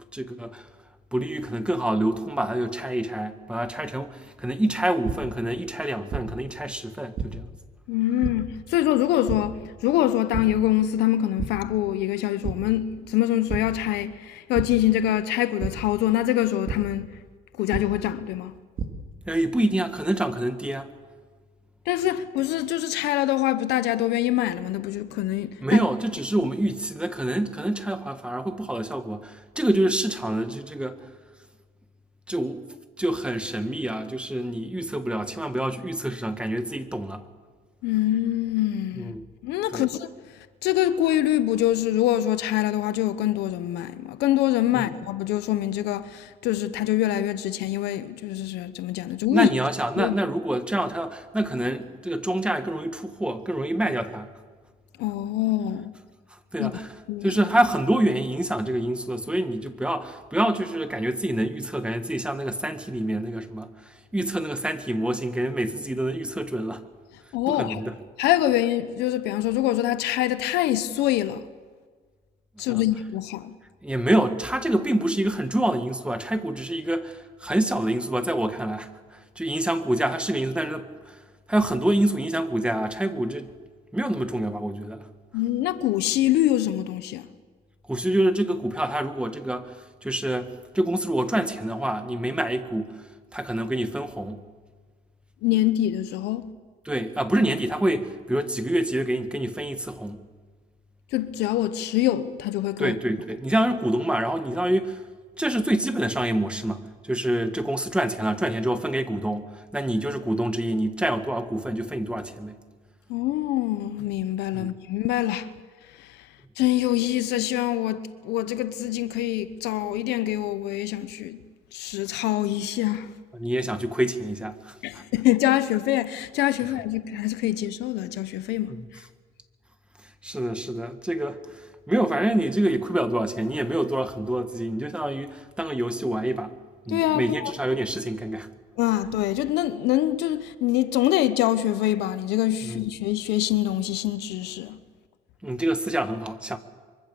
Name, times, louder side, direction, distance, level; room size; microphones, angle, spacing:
voice 1, 0.1-0.7 1.1-7.5 19.3-20.9 25.6-31.0 32.3-32.6 33.0-37.2 39.0-39.2 39.7-39.9 44.7-44.9 49.3-54.3 56.5-56.9 57.2-63.7 64.1-66.8 67.5-68.0 72.7-72.8 73.8-81.1 81.5-83.5 83.9-85.0 87.9-89.7 90.0-93.0 93.3-94.4 96.8-100.2 102.8-105.0 105.4-109.5 109.7-112.6 114.5-114.7 123.3-125.0 130.2-131.4 131.9-136.5 136.9-138.5 142.6-142.8 145.4-146.6, right 1 dB, 5° right, 1.8 m, -26 dB
sound 1, 5.0-5.1 6.1-6.2 7.2-7.3 8.2-8.3 9.3-9.4 10.3-10.4 10.9-11.1 11.4-11.5 12.4-12.5 13.5-13.6 14.5-14.6 15.6-15.7 16.7-16.8 17.7-17.8 18.5-18.9, right 6 dB, 55° right, 3.1 m, -28 dB
voice 2, 7.9-17.1 17.6-18.5 21.9-25.8 37.8-39.1 39.4-40.1 40.6-49.5 50.0-50.2 55.0-55.9 56.6-56.7 57.1-57.3 67.3-67.8 68.2-71.4 72.6-73.5 85.3-87.3 95.4-96.5 101.1-103.0 113.1-115.5 116.0-116.1 116.6-121.4 121.7-123.1 124.8-128.8 136.9-137.5 138.8-144.8, left 13 dB, 85° left, 1.1 m, -24 dB
24.0 x 24.0 x 7.1 m
cardioid pair, 110°, 17 cm